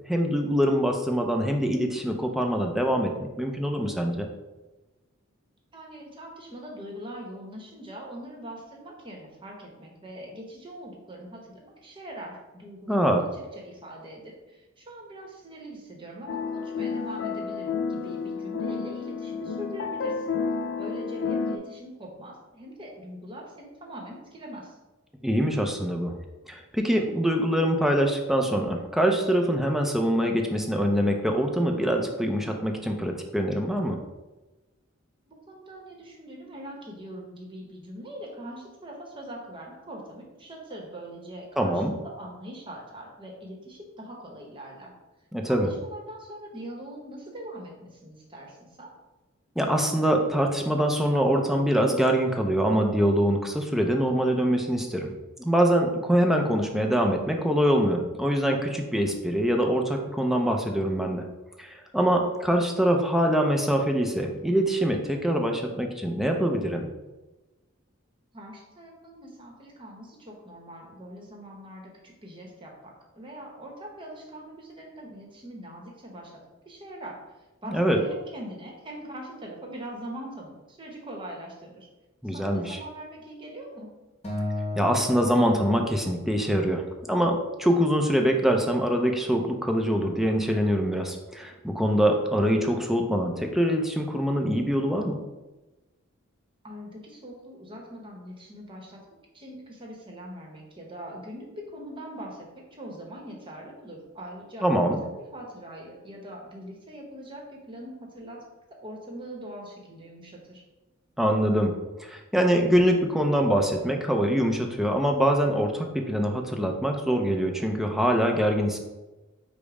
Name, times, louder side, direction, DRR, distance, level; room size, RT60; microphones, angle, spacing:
voice 1, 0.1-3.1 3.4-4.3 12.9-13.2 25.2-26.2 26.5-34.0 41.6-41.9 45.3-45.7 49.6-55.1 55.4-61.3 61.6-66.9 77.7-78.0 82.2-82.8 84.8-95.2 104.6-105.0 111.2-111.7 112.0-118.8, equal, ahead, 3 dB, 0.4 m, -24 dB
voice 2, 5.7-13.1 13.6-20.4 20.8-24.8 35.3-44.9 45.5-48.9 68.3-77.2 77.6-81.9 82.3-83.9 96.6-99.0 99.3-104.9 105.3-108.4 108.8-110.6, right 1 dB, 25° right, 0 dB, 0.8 m, -42 dB
sound 1, 16.3-21.6, left 5 dB, 60° left, 0.4 m, -30 dB
Acoustic guitar, 84.2-86.6, left 2 dB, 30° left, 0.9 m, -34 dB
5.1 x 2.1 x 4.7 m, 1.1 s
head